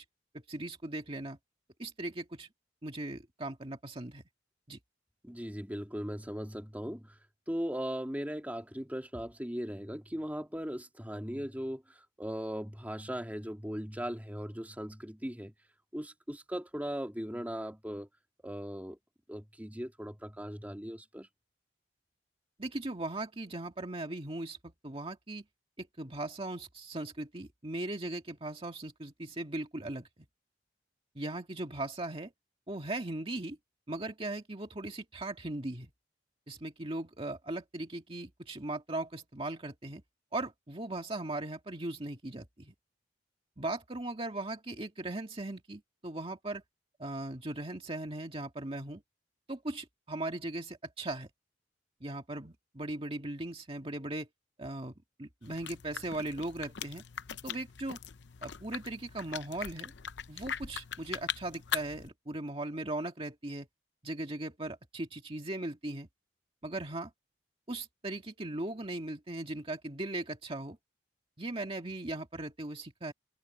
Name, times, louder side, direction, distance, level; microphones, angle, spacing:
voice 1, 0.5-1.4 1.8-2.5 2.8-4.2 4.7-4.8 22.6-25.4 25.8-30.1 31.2-32.3 32.7-33.6 33.9-35.9 36.5-40.0 40.3-42.7 43.6-46.6 47.0-49.0 49.5-51.3 52.0-54.3 54.6-54.9 55.2-57.0 57.4-58.0 58.4-59.9 60.3-63.7 64.0-66.1 66.6-67.1 67.7-70.8 71.4-73.1, right 2 dB, 30° right, 1.9 m, -38 dB
voice 2, 5.2-7.2 7.5-15.5 15.9-18.1 18.4-19.0 19.3-21.3, equal, 10° right, 2.5 m, -38 dB
sound 1, 55.4-62.1, left 8 dB, 70° left, 0.7 m, -41 dB
head